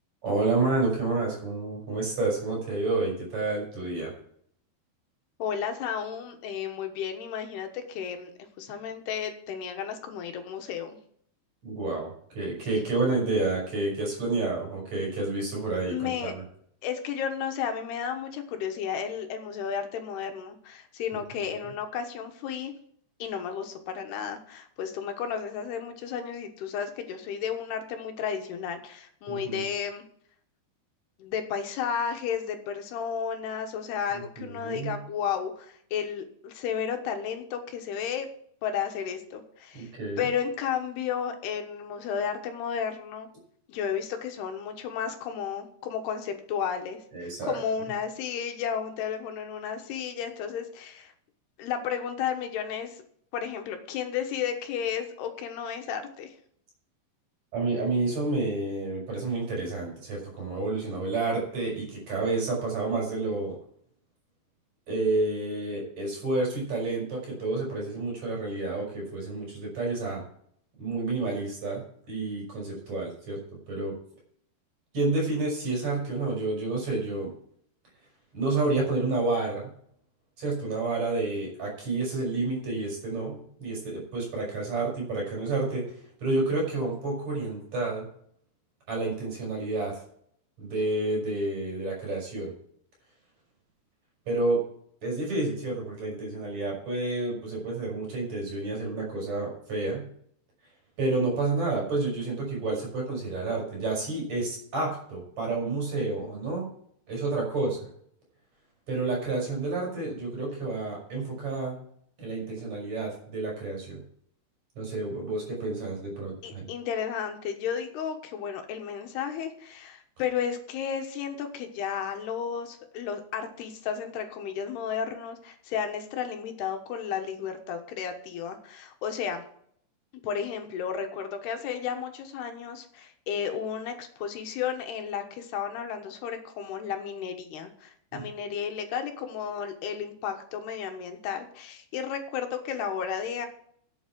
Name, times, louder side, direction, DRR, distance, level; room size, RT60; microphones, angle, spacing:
voice 1, 0.2-4.1 11.6-16.4 29.3-29.6 34.1-35.0 39.7-40.3 47.1-47.6 57.5-63.6 64.9-70.2 70.8-73.4 73.7-73.9 74.9-77.3 78.3-79.7 80.4-85.8 86.2-88.1 88.9-90.0 90.6-92.5 94.3-94.6 95.0-100.1 101.0-106.6 107.1-107.9 108.9-111.8 112.2-114.0 114.8-116.6, right 2 dB, 40° right, -2 dB, 7.1 m, -29 dB
voice 2, 5.4-8.3 8.6-11.0 15.9-16.3 16.8-22.7 23.2-30.0 31.2-38.3 38.6-39.9 40.2-43.3 43.7-51.1 51.6-53.0 53.3-56.3 116.4-129.4 130.2-143.5, left 7 dB, 80° left, 5 dB, 3.3 m, -33 dB
11.0 x 8.6 x 6.1 m, 0.64 s
omnidirectional pair, 4.7 m